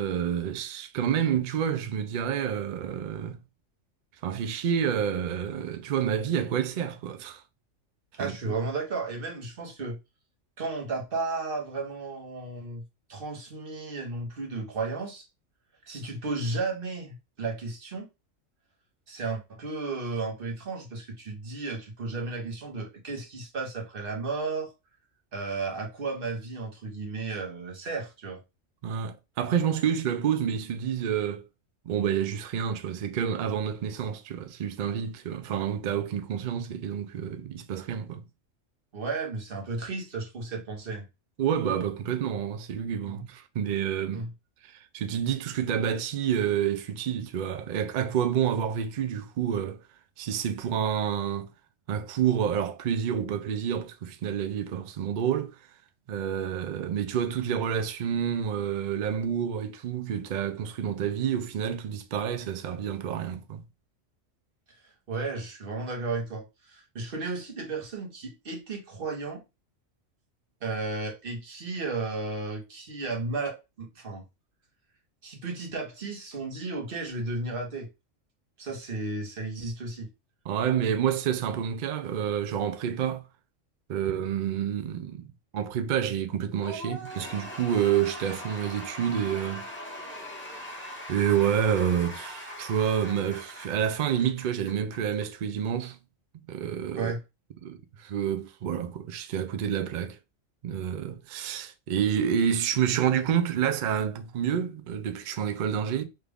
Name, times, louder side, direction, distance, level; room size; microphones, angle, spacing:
voice 1, 0.0-3.4 4.2-7.4 8.2-8.5 28.8-31.4 31.9-38.2 41.4-44.3 44.6-49.8 50.2-51.5 51.9-55.5 56.1-63.6 80.5-83.2 83.9-89.7 91.1-96.0 96.3-97.1 97.6-100.2 100.6-106.0, right 8 dB, 65° right, 0.5 m, -28 dB
voice 2, 8.1-10.0 10.6-12.8 13.1-15.3 15.9-18.1 19.1-24.7 25.3-28.4 38.9-41.0 43.0-43.2 44.1-44.3 64.7-69.4 70.6-74.2 75.2-77.9 78.6-80.1 96.9-97.2, right 3 dB, 45° right, 1.2 m, -34 dB
Cheering / Applause / Crowd, 86.6-95.3, equal, 10° left, 1.0 m, -41 dB
3.4 x 2.4 x 3.4 m
omnidirectional pair, 1.3 m